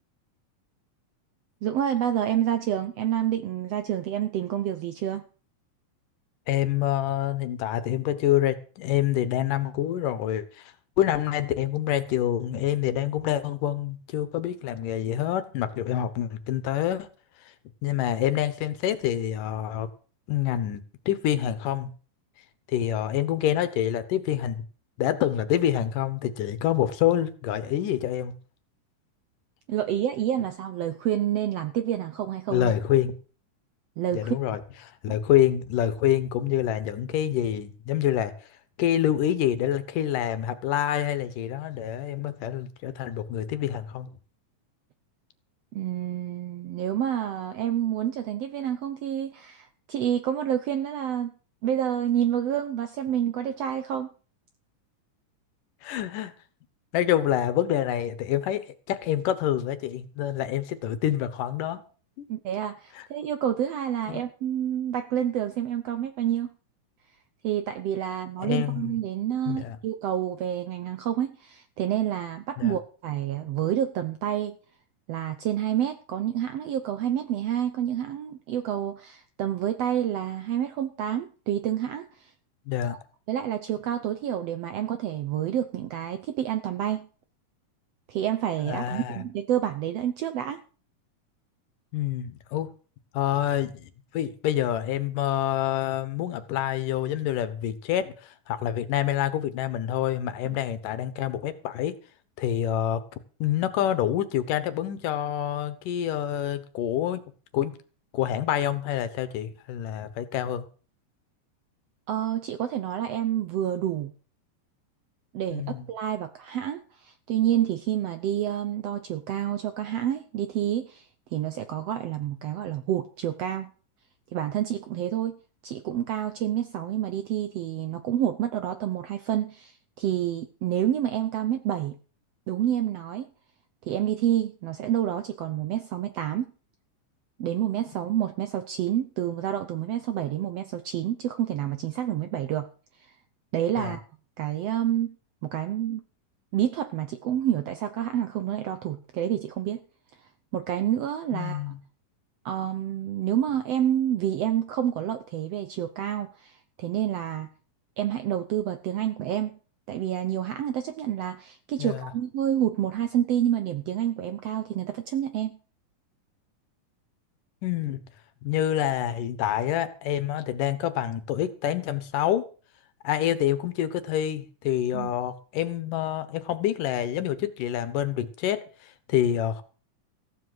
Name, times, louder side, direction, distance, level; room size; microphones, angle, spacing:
voice 1, 1.6-5.2 29.7-32.7 34.0-34.4 45.7-51.3 51.6-54.1 62.3-66.5 67.4-74.6 75.1-82.3 82.8-83.0 83.3-87.1 88.1-90.6 112.1-114.1 115.3-121.1 121.3-123.7 124.3-125.4 125.6-132.0 132.5-133.3 133.8-136.5 137.4-142.7 143.5-144.0 144.4-145.1 145.4-146.0 146.5-149.8 150.5-151.6 152.4-157.5 158.0-159.6 159.9-165.6 174.9-175.1, right 11 dB, 75° right, 1.5 m, -28 dB
voice 2, 6.5-17.1 17.8-19.9 20.3-21.9 22.7-24.6 25.0-28.4 32.5-33.1 34.1-38.5 38.8-44.1 55.8-56.3 56.9-61.8 62.2-62.3 63.0-63.1 64.1-64.2 68.4-69.0 69.5-69.8 72.6-72.8 82.7-83.0 88.7-89.2 91.9-92.7 93.1-101.9 102.4-103.0 103.4-107.2 107.5-107.7 108.1-110.7 115.5-115.9 143.8-144.0 151.3-151.8 161.8-162.1 167.6-168.0 168.4-172.5 173.0-179.6, left 11 dB, 80° left, 2.8 m, -27 dB
15.0 x 7.5 x 7.8 m
omnidirectional pair, 3.8 m